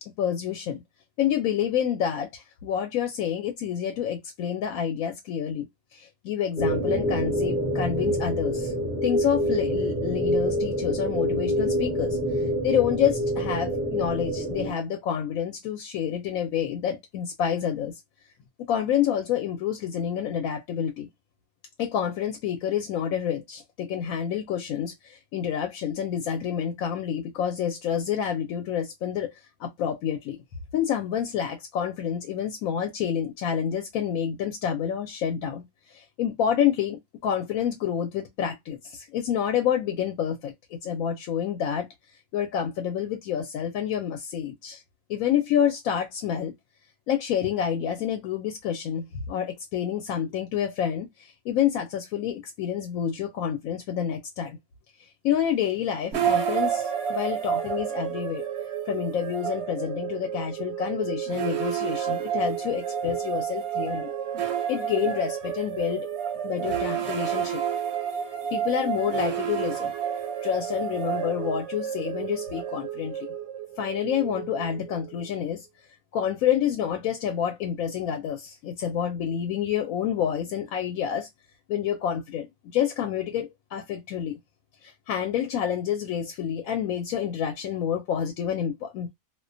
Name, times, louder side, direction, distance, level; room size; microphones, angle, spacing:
voice 1, 0.2-0.8 1.2-5.7 5.9-8.7 9.0-17.9 18.7-21.1 21.8-29.3 29.6-30.4 30.7-41.9 42.3-44.8 45.1-46.5 47.1-54.6 55.2-58.4 58.9-64.1 64.7-66.1 66.4-67.6 68.5-69.9 70.4-73.3 73.8-75.7 76.1-81.3 81.7-84.3 84.8-89.1, left 9 dB, 75° left, 1.0 m, -28 dB
sound 1, 6.6-14.7, equal, ahead, 0.5 m, -26 dB
sound 2, 56.1-75.2, right 9 dB, 65° right, 0.7 m, -30 dB
2.4 x 2.2 x 2.5 m
omnidirectional pair, 1.5 m